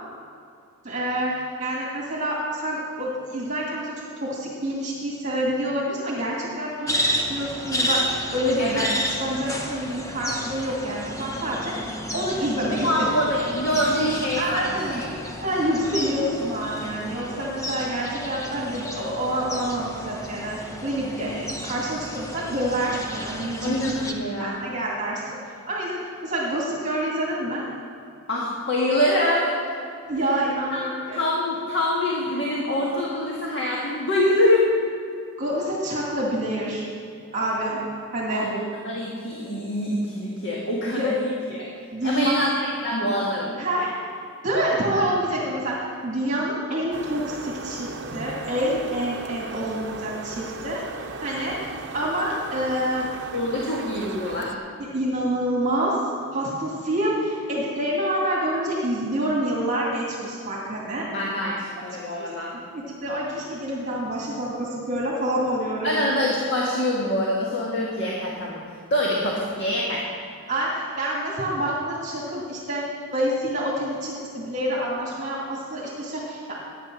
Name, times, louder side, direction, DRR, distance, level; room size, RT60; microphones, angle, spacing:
voice 1, 0.8-1.3 1.6-8.8 9.2-13.1 14.4-15.0 15.4-23.8 24.4-25.4 25.7-27.7 30.1-31.2 35.4-36.8 37.3-38.5 41.0-41.1 41.9-42.4 43.5-43.9 44.4-45.8 46.0-51.6 51.9-53.1 54.8-56.0 56.3-61.1 61.4-61.5 62.2-62.4 62.7-66.1 70.5-72.8 73.1-76.6, right 1 dB, 35° right, -4 dB, 2.2 m, -27 dB
Tropical Birds, 6.9-24.1, left 1 dB, 15° left, 0.8 m, -32 dB
voice 2, 12.8-15.4 23.6-24.6 28.3-29.6 30.7-30.8 31.1-34.7 38.3-41.6 42.0-43.5 53.3-54.5 61.1-62.5 65.8-70.0, left 1 dB, 55° left, -4 dB, 1.7 m, -25 dB
sound 1, 46.9-54.6, right 3 dB, 50° right, 0.7 m, -37 dB
13.0 x 9.3 x 6.1 m, 2.4 s
head